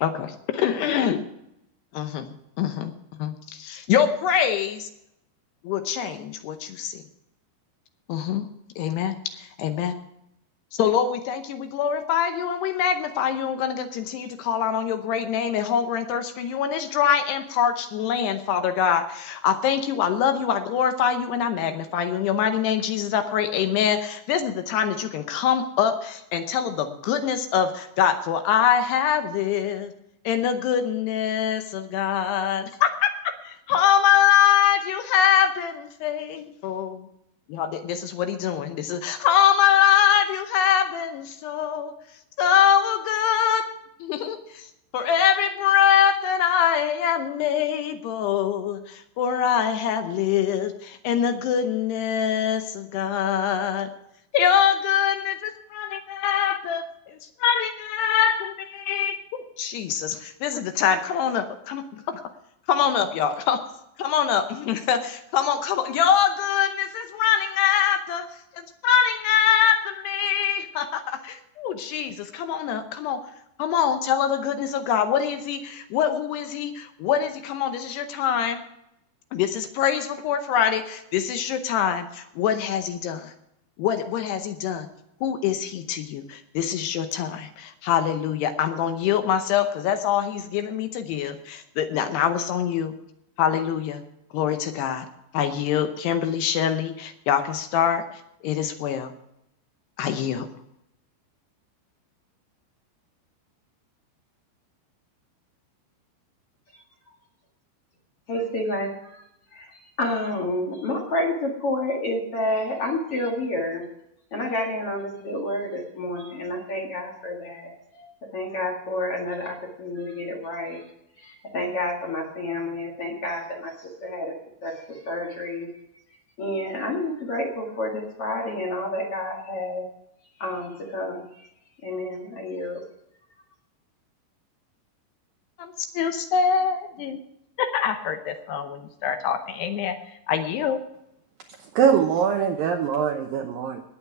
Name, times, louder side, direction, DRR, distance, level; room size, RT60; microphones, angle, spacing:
voice 1, 0.0-1.2 1.9-2.3 2.6-2.9 3.2-4.9 5.6-7.0 8.1-9.9 10.8-29.9 30.3-37.1 37.5-41.9 42.4-43.8 44.0-53.9 54.3-62.2 62.7-63.6 64.0-68.3 68.5-73.2 73.6-78.6 79.3-83.3 83.8-84.9 85.2-93.0 93.4-94.0 94.3-95.1 95.3-99.1 100.0-100.5 135.6-137.2 137.6-140.0 140.3-140.8, left 9 dB, 75° left, 8 dB, 2.7 m, -24 dB
voice 2, 108.3-113.9 114.3-120.9 121.2-125.7 126.4-129.8 130.4-131.5 131.8-132.9, left 1 dB, 50° left, 1 dB, 1.9 m, -29 dB
voice 3, 141.6-143.8, right 7 dB, 80° right, 4 dB, 2.0 m, -22 dB
20.0 x 8.8 x 4.8 m, 0.80 s
omnidirectional pair, 5.3 m